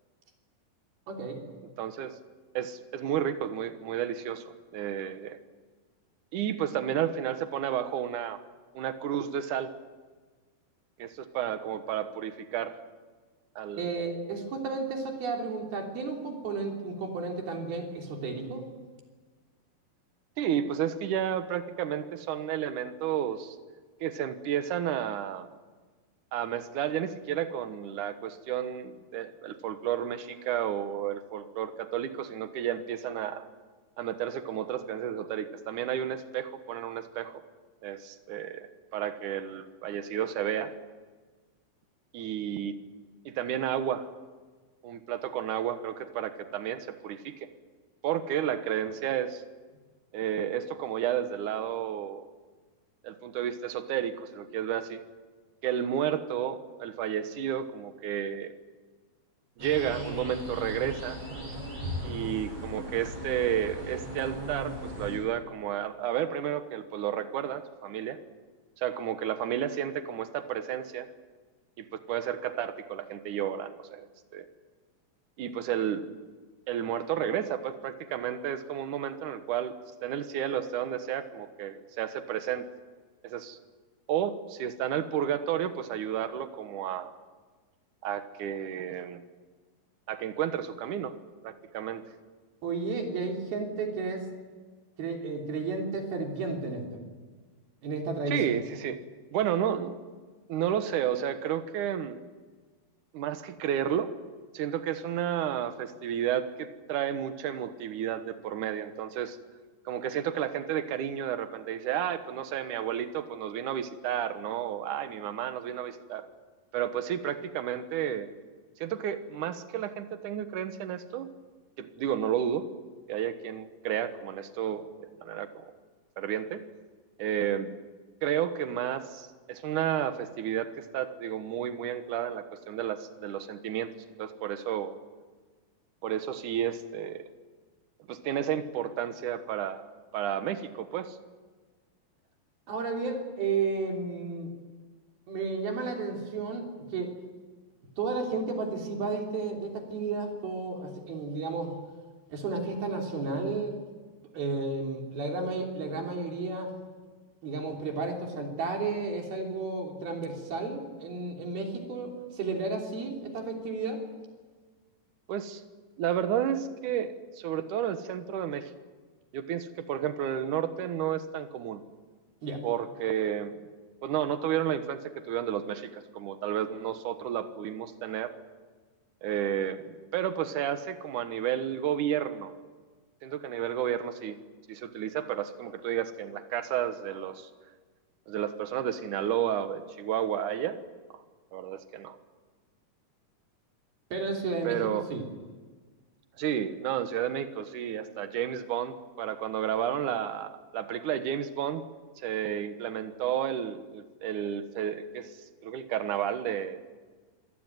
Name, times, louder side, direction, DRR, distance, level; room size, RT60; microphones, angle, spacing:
voice 1, 1.1-1.4 13.7-18.7 92.6-94.3 95.0-96.9 97.8-98.4 142.7-144.5 145.3-147.1 148.0-151.7 152.3-153.8 154.3-156.8 157.4-164.0 172.4-172.6 194.1-195.2, right 4 dB, 85° right, 2 dB, 5.2 m, -32 dB
voice 2, 1.8-2.2 2.5-5.4 6.3-8.4 8.7-9.7 11.0-12.8 13.6-13.9 20.4-23.6 24.0-25.5 26.3-33.5 34.0-37.4 37.8-40.7 42.1-42.7 43.3-44.1 44.8-47.3 48.0-49.4 50.1-52.3 53.0-55.0 55.6-58.5 59.6-61.2 62.0-68.2 68.8-71.1 71.8-74.1 74.3-74.5 75.4-76.0 76.7-79.7 80.0-82.7 83.2-83.6 84.1-87.1 88.0-89.2 90.1-91.1 91.4-92.0 98.3-99.0 99.3-100.0 100.5-102.2 103.1-104.1 104.5-109.4 109.9-116.3 116.7-118.3 118.8-121.3 121.8-122.7 123.1-124.9 125.2-125.6 126.2-126.6 127.2-127.7 128.2-133.9 134.2-134.9 136.0-137.2 138.1-139.8 140.1-141.2 165.3-165.6 166.0-168.7 169.3-171.8 172.6-173.6 174.0-175.0 175.3-178.3 179.2-182.5 183.2-184.4 184.7-187.5 188.3-190.8 191.1-191.2 191.5-192.2 194.6-195.0 196.4-201.8 202.2-205.3 205.6-206.8, right 10 dB, 65° right, 10 dB, 2.5 m, -31 dB
sound 1, 59.6-65.2, equal, 45° right, 9.3 m, -37 dB
25.5 x 17.5 x 9.2 m, 1.4 s
omnidirectional pair, 4.3 m